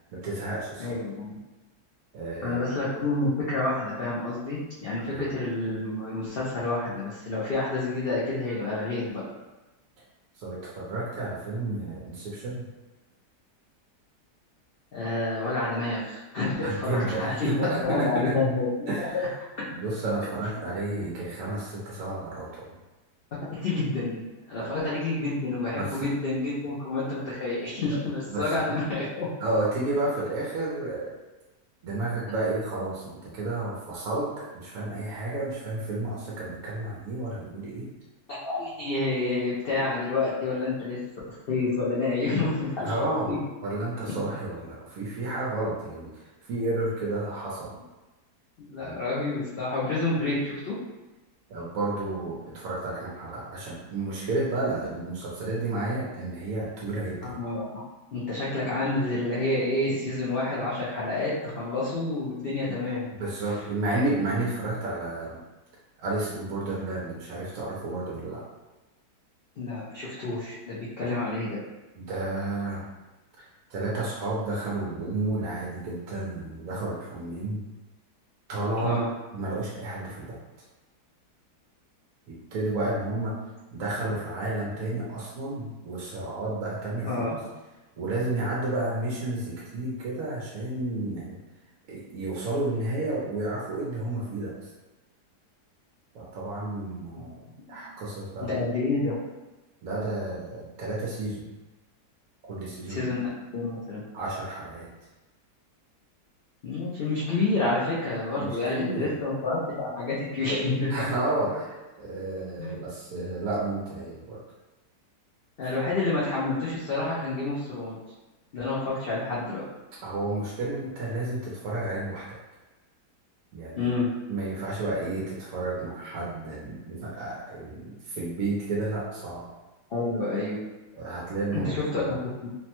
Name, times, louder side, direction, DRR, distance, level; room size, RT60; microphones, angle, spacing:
voice 1, 0.1-1.0 2.1-2.6 5.1-5.2 10.3-12.7 16.6-18.3 18.9-19.2 19.7-22.7 24.5-24.7 25.8-26.1 27.9-28.0 28.3-28.5 29.4-31.1 31.8-37.9 42.8-43.3 43.6-47.7 48.8-49.0 51.5-57.4 63.1-65.4 66.0-68.4 71.0-71.1 72.0-72.9 73.4-77.6 78.5-79.0 79.3-80.4 82.3-83.3 83.7-87.4 88.0-91.3 91.9-94.7 96.1-97.4 97.7-98.6 99.8-101.5 102.5-103.1 104.1-104.9 108.3-109.1 110.9-114.4 120.0-122.4 123.5-123.9 124.3-129.4 130.9-131.7, right 2 dB, 65° right, -5 dB, 1.0 m, -31 dB
voice 2, 0.8-1.3 2.4-9.3 14.9-19.1 23.5-29.3 38.3-41.0 41.3-42.9 43.3-43.4 48.7-50.8 57.2-57.8 58.1-63.1 69.6-71.6 78.8-79.1 87.1-87.3 97.7-98.0 98.4-99.1 102.9-103.3 103.5-104.0 106.6-111.1 111.5-111.6 112.6-112.8 115.6-118.0 118.5-119.6 123.8-124.1 129.9-130.6 131.5-132.5, left 2 dB, 90° left, -7 dB, 0.5 m, -29 dB
3.2 x 2.1 x 2.9 m, 1.1 s
omnidirectional pair, 1.8 m